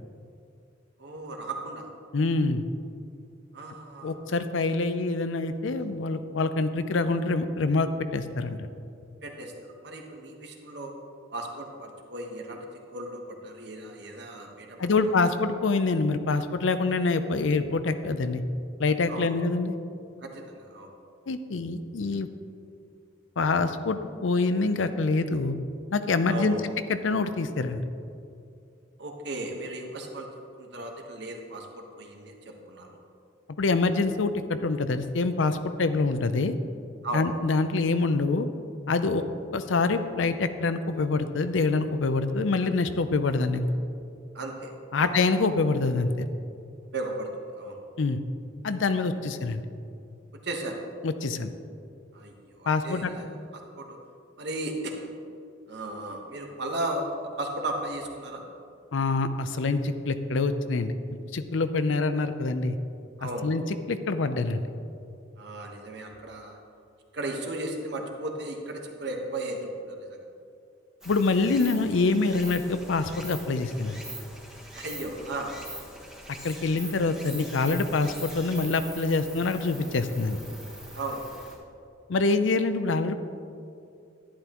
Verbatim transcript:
ఓహ్! రాకుండా. హ్మ్. ఆహా! ఒకసారి ఫెయిల్ అయ్యి ఏదైనా అయితే వాళ్ళు వాళ్ళ కంట్రీకి రాకుండా రిమ్ రిమార్క్ పెట్టేస్తారంట. పెట్టేస్తారు. మరి ఇప్పుడు మీ విషయంలో పాస్‌పోర్ట్ మర్చిపోయి ఎలాంటి చిక్కుల్లో పడ్డారు? ఎలా ఎలా అయితే ఇప్పుడు బయటపడ్డారు? పాస్‌పోర్ట్ పోయిందండి. మరి పాస్‌పోర్ట్ లేకుండా నేను ఎయిర్‌పో ఎయిర్‌పోర్ట్ ఎక్కలేదండి. ఫ్లైట్ ఎక్కలేను అవును. కదండీ! ఖచ్చితంగా. అవును. అయితే ఈ పాస్‌పోర్ట్ పోయింది ఇంక అక్కడ లేదు. నాకు అవును. ఎమర్జెన్సీ టికెట్ అని ఒకటి తీశారండి. ఓకే. మీరు ఎంబసీ వాళ్ళకి చెప్పుకున్న తర్వాత ఇట్లా లేదు పాస్‌పోర్ట్ పోయింది అని చెప్పుకున్నారు. అప్పుడు ఎమర్జెన్సీ ఒక టికెట్ ఉంటది. అది సేమ్ పాస్‌పోర్ట్ టైప్‌లో ఉంటది. దాన్ అవును. దాంట్లో ఏముండవు. అది ఒక్కసారి ఫ్లైట్ ఎక్కడానికి ఉపయోగపడుతది. దిగడానికి ఉపయోగపడుతది. మళ్ళీ నెక్స్ట్ ఉపయోగపడదండి ఇంక. అంతే. ఆ అవును. టైంకి ఉపయోగపడతదంతే. ఉపయోగపడుతుంది. అవును. హ్మ్. అది దాని మీద వచ్చేసానండి. వచ్చేసారు. వచ్చేసాను. అయ్యో! అయితే పాస్‌పోర్ట్ అక్ నిజంగా పాస్‌పోర్ట్ మరి ఆహ్, మీరు మళ్ళా కొత్త పాస్‌పోర్ట్ అప్లై చేసుకున్నారా? ఆ! అసలైన చిక్కులు ఇక్కడే వచ్చినాయండి. చిక్కుల్లో పడినారన్నారు కదండీ! అవును. అసలైన చిక్కులు ఇక్కడ పడ్డానండి. ఆ! నిజమే. అక్కడ ఇక్కడ ఇష్యూ చేసింది మర్చిపోతే ఇక్కడ చిక్కులు ఎక్కువ ఎదుర్కొంటారు నిజంగా. ఇప్పుడు మళ్ళీ నేను ఏమి ఎరగనట్టుగా పాస్‌పోర్ట్‌కి అప్లై చేశానండి. అయ్యో! ఆ! అక్కడికెళ్ళిన తర్వాత నీకు ఆల్రెడీ పాస్‌పోర్ట్ ఉంది. మళ్ళీ అప్లై చేస్తున్నాను అక్కడ చూపిచ్చేస్తుందండి. అవును. మరి ఏం చేయాలండి ఇప్పుడు ఆల్రెడీ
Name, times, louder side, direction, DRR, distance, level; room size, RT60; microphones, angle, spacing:
voice 1, 1.0-1.9 3.5-4.2 9.2-10.9 11.3-12.6 12.9-15.1 19.1-19.3 20.2-20.9 26.3-26.7 29.0-33.0 37.0-37.3 44.3-45.1 46.9-47.8 50.4-50.8 52.1-53.3 53.5-54.0 54.4-55.1 55.7-58.4 63.2-63.5 65.4-66.6 67.1-70.2 74.7-75.5 80.9-81.3, right 1 dB, 65° right, 2 dB, 1.2 m, -36 dB
voice 2, 2.1-2.7 4.0-8.7 14.8-18.4 18.8-19.8 21.3-22.3 23.4-25.6 25.9-26.5 26.9-27.8 33.6-36.5 37.1-38.5 38.9-39.2 39.5-43.7 44.9-46.3 48.0-48.2 48.6-49.6 51.0-51.5 52.7-53.1 58.9-60.9 61.3-62.8 63.2-63.6 63.9-64.6 71.1-74.0 76.4-80.4 82.1-83.2, left 3 dB, 85° left, 10 dB, 0.6 m, -25 dB
Stream, 71.0-81.6, right 1 dB, 5° right, 1.3 m, -43 dB
11.0 x 10.5 x 3.0 m, 2.5 s
head